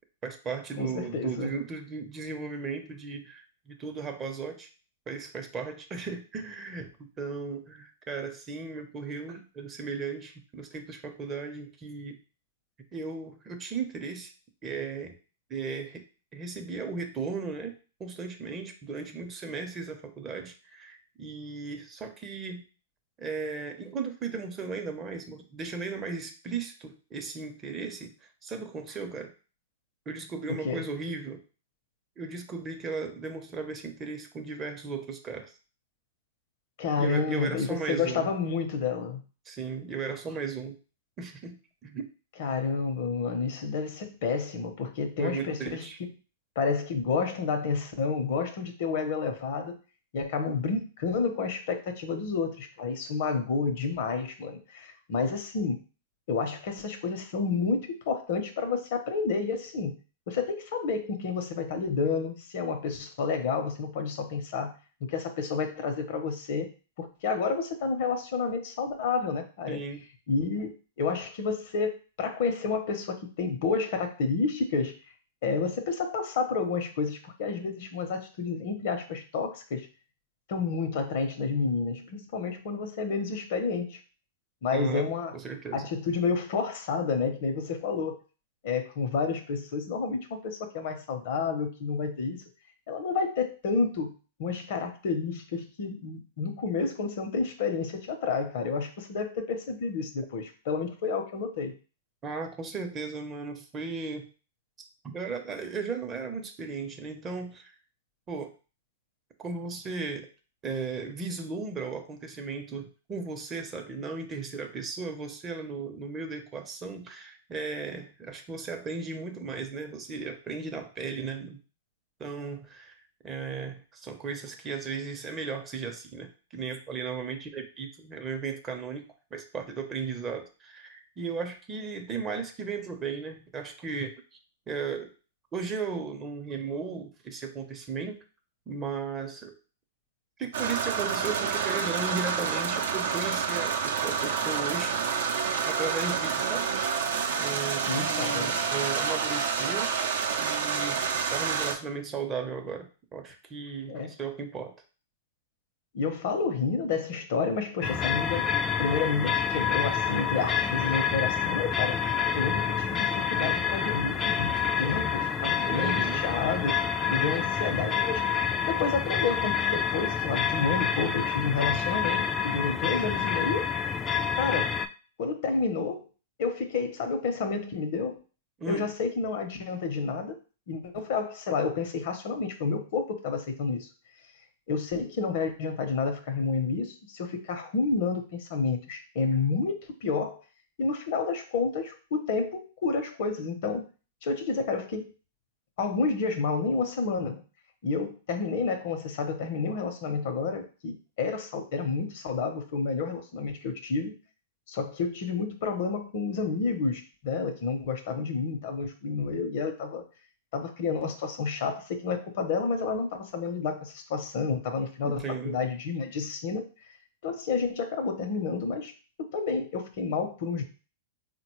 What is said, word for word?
Faz parte Com do, do, certeza. do- do desenvolvimento de, de todo rapazote. Faz, faz parte. Então, cara, sim, me ocorreu algo semelhante nos tempos de faculdade em que eu, eu tinha interesse, é, é, re- recebia o retorno, né, constantemente, durante muitos semestres da faculdade, e só que, é, enquanto eu fui demonstrando ainda mais, mo- deixando ainda mais explícito esse interesse, sabe o que aconteceu, cara? Eu descobri O uma coisa quê? horrível. Eu descobri que ela demonstrava esse interesse com diversos outros caras. E eu, eu era Caramba, e só você mais um. gostava muito dela. Sim, eu era só mais um. Caramba, mano, isso deve ser péssimo, porque tem Foi umas muito pessoas triste. que parece que gostam da atenção, gostam de ter o ego elevado e acabam brincando com a expectativa dos outros, cara. Isso magoa demais, mano. Mas assim, eu acho que essas coisas são muito importantes para você aprender. E assim, você tem que saber com quem você vai estar lidando, se é uma pessoa legal, você não pode só pensar no que essa pessoa vai trazer para você, porque agora você está num relacionamento saudável, né, cara? Sim, E eu acho que você, para conhecer uma pessoa que tem boas características, é, você precisa passar por algumas coisas, porque às vezes umas atitudes, entre aspas, tóxicas, estão muito atraentes nas meninas, principalmente quando você é menos experiente. Mas é aham, com uma certeza. atitude meio forçada, né? Que nem você falou. É, com várias pessoas, normalmente uma pessoa que é mais saudável, que não vai ter isso, ela não vai ter tanto umas características que no começo, quando você não tem experiência, te atrai, cara. Eu acho que você deve ter percebido isso depois. Pelo menos foi algo que eu notei. Ah, com certeza, mano. Foi. Eu, era- eu já não era muito experiente, né? Então, pô, quando você é, vislumbra o acontecimento com você, sabe, não em terceira pessoa, você ela no, no meio da equação, é, acho que você aprende muito mais, né? Você aprende na pele, né? Então, é, são coisas que às vezes é melhor que seja assim, né? Que nem eu falei novamente, e repito, é um evento canônico, faz parte do aprendizado. E eu acho que tem males que vêm pro bem, né? Eu acho que é, hoje eu não remoo esse acontecimento, mas fico feliz que aconteceu, porque querendo ou não, indiretamente eu conheci a pessoa que eu sou hoje através disso, sabe? É, a Muito gente bacana. é, amadureceu e está num relacionamento saudável agora. Eu acho que isso É. é o que importa. E eu falo rindo dessa história, mas, poxa, essa menina, a primeira menina que quebrou, assim, entre aspas, o meu coração, cara, eu tive dificuldade para dormir por muito tempo, eu ficava todo angustiado, me deu ansiedade, mas depois aprendeu, tanto que depois, sei lá, de um ano e pouco, eu tive um relacionamento que durou dois anos e meio, e, cara, quando terminou, eu fiquei, sabe o pensamento que me deu? Eu já Hum, sei que não adianta de nada, e não foi algo que, sei lá, eu pensei racionalmente, foi o meu corpo que estava aceitando isso. Eu sei que não vai adiantar de nada ficar remoendo isso. Se eu ficar ruminando pensamentos, é muito pior. E no final das contas, o tempo cura as coisas. Então, deixa eu te dizer, cara, eu fiquei alguns dias mal, nem uma semana. E eu terminei, né? Como você sabe, eu terminei um relacionamento agora que era, era muito saudável, foi o melhor relacionamento que eu tive. Só que eu tive muito problema com os amigos dela, que não gostavam de mim, estavam excluindo eu, e ela estava tava criando uma situação chata. Sei que não é culpa dela, mas ela não estava sabendo lidar com essa situação, estava no final da entendo. faculdade de medicina. Então, assim, a gente acabou terminando, mas eu também, eu fiquei mal por uns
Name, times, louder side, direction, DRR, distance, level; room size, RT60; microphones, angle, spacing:
voice 1, 0.2-4.7 5.1-12.2 12.9-14.3 14.6-15.2 15.5-16.0 16.3-22.7 23.2-28.1 28.4-29.3 30.1-31.4 32.2-35.5 37.0-38.3 39.5-40.8 41.2-42.1 45.2-46.0 69.7-70.0 84.7-85.9 102.2-104.3 105.0-107.7 108.3-108.5 109.4-110.3 110.6-121.6 122.2-123.0 123.2-134.1 134.7-135.1 135.5-138.2 138.7-139.6 140.4-144.9 145.7-146.7 147.4-149.9 150.4-154.7 165.5-166.2 178.6-178.8 215.0-215.6, right 5 dB, 25° right, 5 dB, 0.6 m, -36 dB
voice 2, 0.8-1.5 30.6-30.8 36.8-39.2 42.4-46.1 46.6-49.7 50.1-55.8 56.3-60.0 60.3-64.7 65.1-66.7 67.0-69.8 70.3-74.9 75.4-79.9 80.5-84.0 84.6-85.3 85.7-88.2 88.6-92.4 92.9-94.1 94.4-101.7 147.9-148.5 153.9-154.1 155.9-158.5 158.8-162.0 162.3-166.8 167.1-168.2 168.7-173.7 174.3-174.7 175.2-176.0 176.4-178.2 178.7-180.3 180.7-183.9 184.7-190.4 190.8-193.8 194.2-195.1 195.8-197.4 197.8-204.1 204.7-210.0 210.5-216.6 217.2-218.9 219.2-220.6, left 4 dB, 60° left, 7 dB, 0.7 m, -30 dB
sound 1, 140.5-151.8, right 6 dB, 70° right, 0.5 m, -28 dB
sound 2, 157.8-174.9, left 8 dB, 20° left, 0.3 m, -28 dB
3.9 x 2.2 x 3.0 m, 0.35 s
hypercardioid pair, 120°, 0 cm